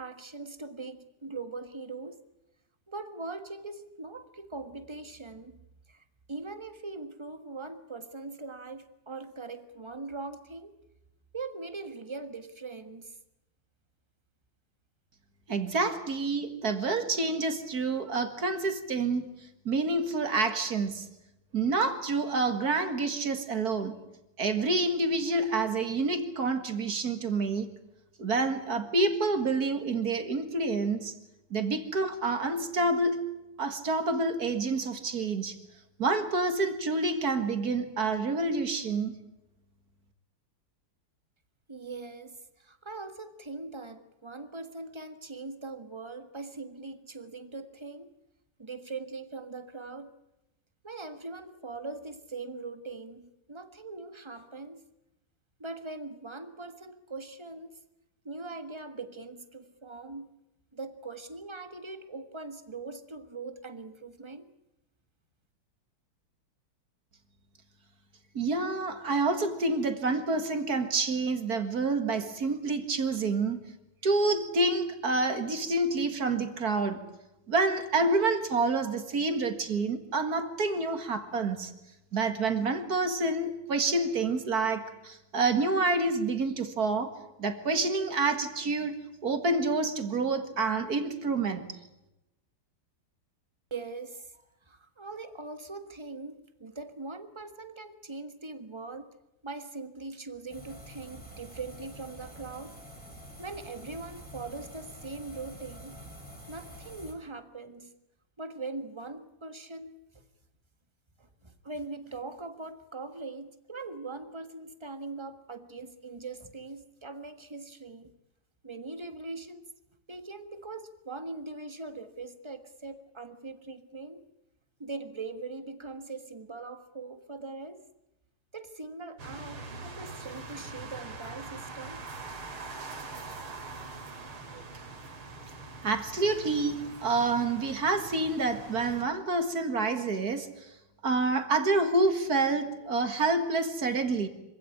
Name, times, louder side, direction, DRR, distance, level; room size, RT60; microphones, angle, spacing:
voice 1, 0.0-2.2 2.9-5.6 5.9-10.7 11.3-13.2 41.7-48.1 48.6-50.1 50.8-54.8 55.6-57.8 58.2-60.3 60.7-64.5 93.7-99.1 99.4-102.8 103.4-106.0 106.5-107.9 108.4-110.2 111.2-118.1 118.6-119.6 120.1-124.2 124.8-127.8 128.5-132.0, right 3 dB, 15° right, 9 dB, 1.1 m, -41 dB
voice 2, 15.5-19.3 19.7-21.1 21.5-24.0 24.4-27.7 28.2-31.1 31.5-33.2 33.6-35.6 36.0-39.1 68.3-73.6 74.0-77.0 77.5-81.7 82.1-87.1 87.4-89.0 89.2-91.6 135.8-140.5 141.0-144.3, right 3 dB, 45° right, 8 dB, 2.2 m, -28 dB
sound 1, 100.5-107.1, equal, 5° left, 6.3 m, -47 dB
sound 2, 129.2-139.0, right 3 dB, 75° right, 3.5 m, -43 dB
25.5 x 16.5 x 10.0 m, 0.91 s
omnidirectional pair, 2.4 m